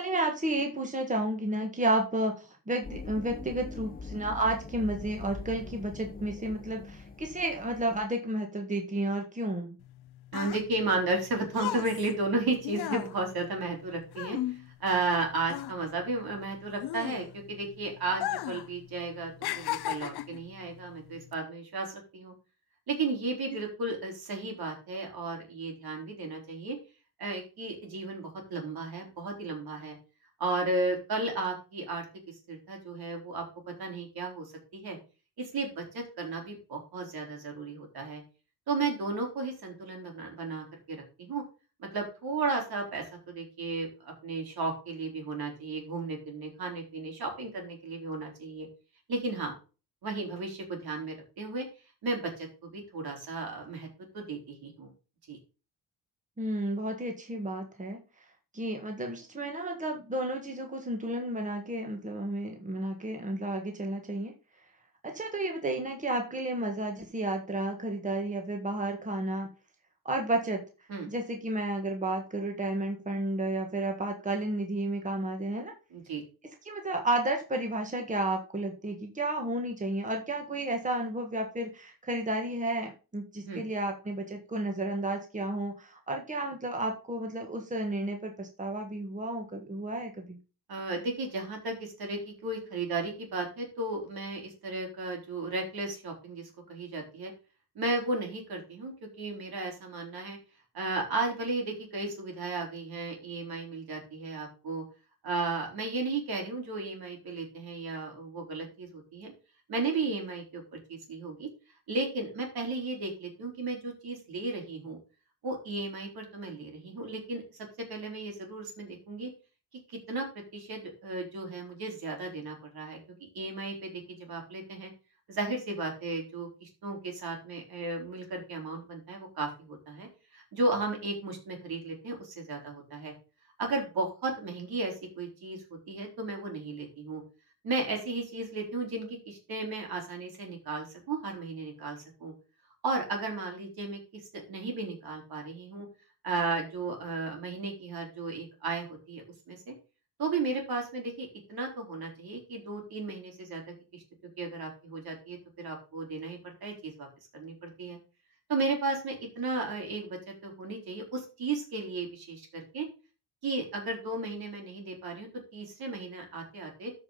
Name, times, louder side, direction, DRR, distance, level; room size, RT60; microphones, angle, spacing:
voice 1, 0.0-9.8 56.4-58.0 58.5-64.3 65.0-69.5 70.0-70.6 71.1-75.7 76.6-90.4, right 1 dB, 20° right, 3 dB, 1.7 m, -32 dB
sound 1, 2.8-8.0, left 4 dB, 25° left, 1.0 m, -43 dB
sound 2, 9.8-15.2 15.4-17.6 18.1-18.7 19.0-20.4 21.1-21.3, left 13 dB, 80° left, 0.7 m, -35 dB
voice 2, 10.3-22.3 22.9-26.8 27.2-30.0 30.4-35.0 35.4-38.2 38.7-41.4 41.8-48.7 49.1-49.5 50.0-51.7 52.0-53.9 54.1-54.9 55.3-55.4 70.9-71.1 75.9-76.2 83.4-83.6 90.7-97.3 97.8-100.4 100.7-104.8 105.2-109.3 109.7-111.5 111.9-115.0 115.4-117.4 117.9-119.3 120.1-124.9 125.3-133.1 133.6-137.2 137.6-142.3 142.8-144.0 144.3-145.9 146.2-149.7 150.2-154.0 154.4-157.1 157.3-158.0 158.5-162.9 163.4-166.9, right 3 dB, 70° right, 2 dB, 3.9 m, -34 dB
13.5 x 5.3 x 4.0 m, 0.32 s
cardioid pair, 120°, 38 cm